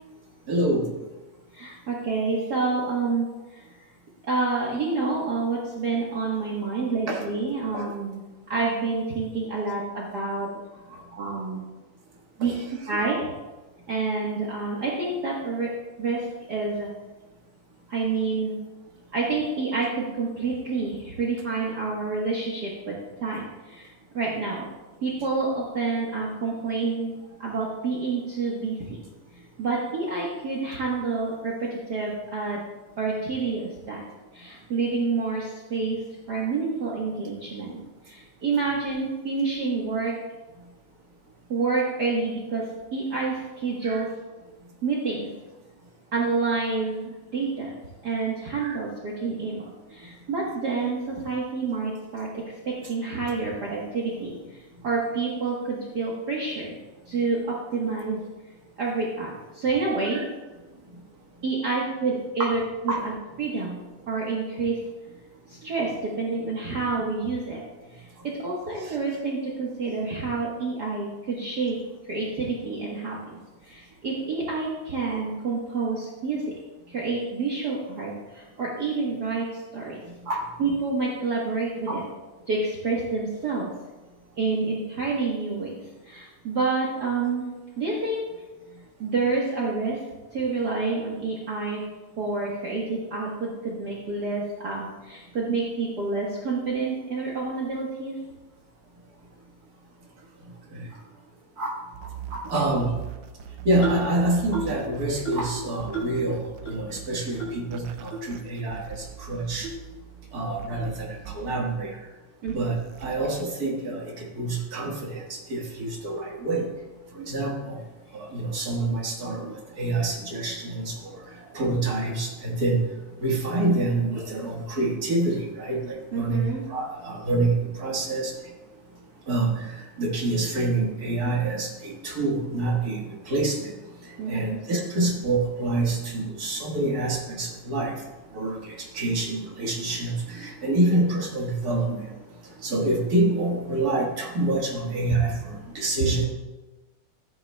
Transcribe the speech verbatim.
Hello. Okay, so um, uh, you know, uh, what's been on my mind lately? Um, I've been thinking a lot about um the A I, and um, I think that ri- risk is, I mean, I think A I could completely redefine our relationship with time right now. People often uh, complain about being too busy, but A I could handle repetitive uh, or tedious tasks, leaving more space for meaningful engagement. Imagine finishing work work early because A I schedules meetings, analyze data, and handles routine emails. But then society might start expecting higher productivity, or people could feel pressured to optimize every act. So, in a way, A I could either give us freedom or increase stress depending on how we use it. It's also interesting to consider how A I could shape creativity and hobbies. If A I can compose music, create visual art, or even write stories, people might collaborate with it to express themselves in entirely new ways. But um, do you think there's a risk to relying on A I for creative output could make less um, could make people less confident in their own abilities? Okay. Um, yeah, I, I I think that risk is uh, real, you know, especially if people uh, treat A I as a crutch uh, rather than a collaborator. Mhm. But I also think uh, it can boost confidence if used the right way. For example, uh, you know, someone might start with A I suggestions or prototypes and then refine them with their own creativity, right? Like learning in, Mhm. pro- uh, learning in the process. Um, the key is framing A I as a tool, not a replacement. And Yes. this principle applies to so many aspects of life: work, education, relationships, and even personal development. So if people rely too much on A I for decision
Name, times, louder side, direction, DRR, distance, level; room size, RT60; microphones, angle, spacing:
voice 1, 0.5-0.9 7.1-7.2 7.7-7.8 43.8-44.0 48.6-48.8 60.1-60.2 62.4-62.5 62.9-63.0 66.7-66.8 80.3-80.4 81.9-82.0 101.6-101.7 102.5-102.9 103.6-106.4 106.7-108.8 109.2-109.7 110.3-111.9 112.5-115.2 115.5-116.6 117.3-117.8 118.1-120.9 121.5-122.8 123.2-126.4 126.7-127.5 127.8-128.3 129.3-129.5 130.0-133.7 134.3-137.9 138.3-142.0 142.6-146.3, right 2 dB, 45° right, -2 dB, 1.3 m, -26 dB
voice 2, 1.5-3.6 4.2-10.5 11.1-11.6 12.4-12.5 12.9-13.3 13.9-16.9 17.9-18.6 19.1-23.9 24.1-24.7 25.0-29.0 29.6-32.6 33.0-34.0 34.3-37.8 38.0-40.2 41.5-44.1 44.8-45.3 46.1-47.8 48.0-54.4 54.8-56.8 57.1-58.2 58.8-60.3 61.4-63.1 63.4-63.8 64.1-64.8 65.5-67.6 67.9-71.8 72.1-73.4 73.6-76.5 76.9-80.0 80.6-82.0 82.5-83.7 84.4-85.7 86.0-87.5 87.8-88.3 89.0-90.0 90.3-91.9 92.2-98.1 112.4-112.7 118.2-118.3 120.7-120.9 121.4-121.5 123.5-123.6 124.2-124.3 126.1-126.6 134.2-134.6, right 4 dB, 65° right, -4 dB, 1.0 m, -28 dB
sound 1, 101.9-112.0 112.5-113.4, right 9 dB, 85° right, 1.5 m, -41 dB
sound 2, 103.8-104.1 104.5-104.8 105.3-105.5 105.9-106.2 106.7-106.8 107.4-107.5 108.1-108.2 108.9-109.0 109.6-109.8, right 2 dB, 80° left, 5.4 m, -31 dB
14.5 x 9.8 x 2.2 m, 1.2 s
omnidirectional pair, 3.8 m